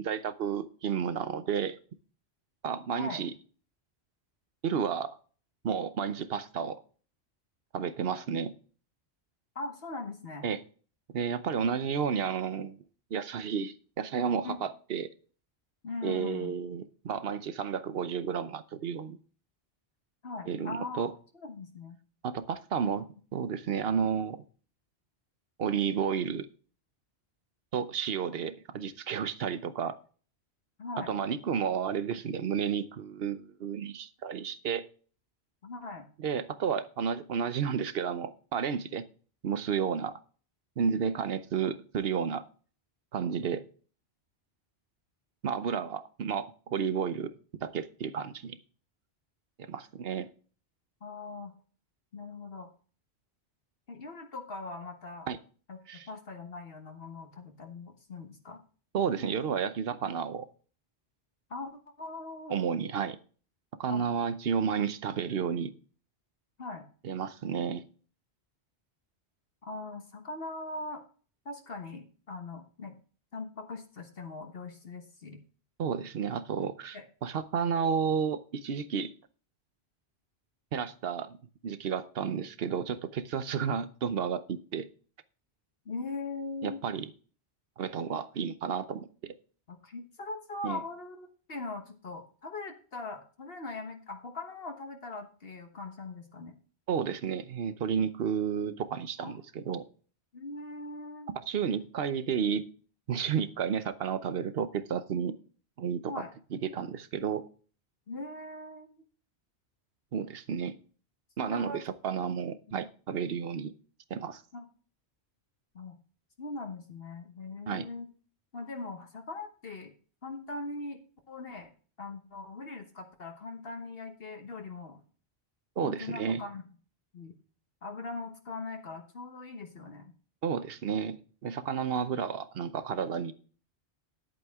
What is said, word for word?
在宅勤務なので、あ、毎はい。日、昼はもう毎日パスタを食べてますね。あ、そうなんですね。え、で、やっぱり同じようにあの、野菜、野菜はもううん。測って、うえん。ー、まあ、毎日 さんびゃくごじゅうグラム は取るようにしはい。ているのああ、と、そうなんですね。あとパスタもそうですね、あの、オリーブオイルと塩で味付けをしたりとか、あと、はい。まあ、肉もあれですね、胸肉にしたりして、はい。で、あとは同じ、同じなんですけども、まあ、レンジで蒸すような、レンジで加熱するような感じで、まあ、油は、まあ、オリーブオイルだけっていう感じに出ますね。ああ、なるほど。え、夜とかはまた、はい。えっとパスタじゃないようなものを食べたりもするんですか？そうですね、夜は焼き魚をあ主に、はい。あ、魚は一応毎日食べるようにあ、はい。出ますね。ああ、魚、確かに、あのね、タンパク質としても良質ですし、そうですね。あと、え、まあ魚を一時期減らした時期があったんですけど、ちょっと血圧がどんどん上がっていって、ええやっぱり食べた方がいいのかなと思って。あ、血圧ね。が上がるっていうのはちょっと、食べたら、食べるのやめて、あ、他のものを食べたらっていう感じなんですかね。そうですね。えー鶏肉とかにしたんですけど、うーん。あ週にいっかいでいい、週にいっかいね、魚を食べると血圧にいいとかっはて聞いてたんですけど、い。ええそうですね。まあ、なのでそれは、魚も、はい、食べるようにしてます。あ、あ、そうなんですね。へはい。え。まあでも、魚って簡単に、こうね、あの、グリル使ったら簡単に焼いて料理もそうです手間かね。かんないし、油も使わないからちょうどいいですよね。そうですね。で、魚の油はなんか体に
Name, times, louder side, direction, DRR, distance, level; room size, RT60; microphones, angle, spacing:
voice 1, 0.0-1.8 2.6-3.3 4.6-5.2 5.6-6.8 7.7-8.5 10.4-10.6 11.1-12.8 13.1-15.1 16.0-19.2 20.5-21.1 22.2-24.4 25.6-26.5 27.7-30.0 31.1-34.9 36.2-39.0 39.4-40.2 40.8-42.4 43.1-43.6 45.4-47.3 47.6-48.6 49.7-50.3 55.3-55.4 55.9-56.1 58.9-60.5 62.5-63.2 63.8-65.7 67.0-67.9 75.8-79.1 80.7-81.4 81.6-84.9 86.6-87.1 87.8-89.3 90.6-90.8 96.9-99.8 101.5-102.7 103.1-105.4 105.8-106.1 106.5-107.4 110.1-110.8 111.4-113.7 114.1-114.4 117.7-117.9 125.8-126.4 130.4-131.2 131.4-133.3, right 7 dB, 65° right, 13 dB, 1.0 m, -32 dB
voice 2, 2.9-3.2 9.5-10.4 14.4-14.6 15.8-16.5 20.2-21.1 21.3-22.0 30.8-31.1 35.6-36.1 51.0-51.5 52.1-52.7 53.9-55.3 55.7-58.6 61.5-62.5 63.9-64.1 66.6-66.8 69.7-71.0 71.4-72.9 73.3-75.4 76.9-77.0 85.8-86.8 89.7-96.5 99.2-99.3 100.3-101.3 106.1-106.3 108.1-108.9 111.4-111.8 114.5-114.7 115.7-115.9 116.4-118.1 118.5-119.9 120.2-121.0 121.3-121.7 122.0-125.0 125.8-126.6 127.1-127.3 127.8-130.1, left 3 dB, 60° left, 3 dB, 1.5 m, -40 dB
11.0 x 8.4 x 3.6 m, 0.40 s
omnidirectional pair, 1.1 m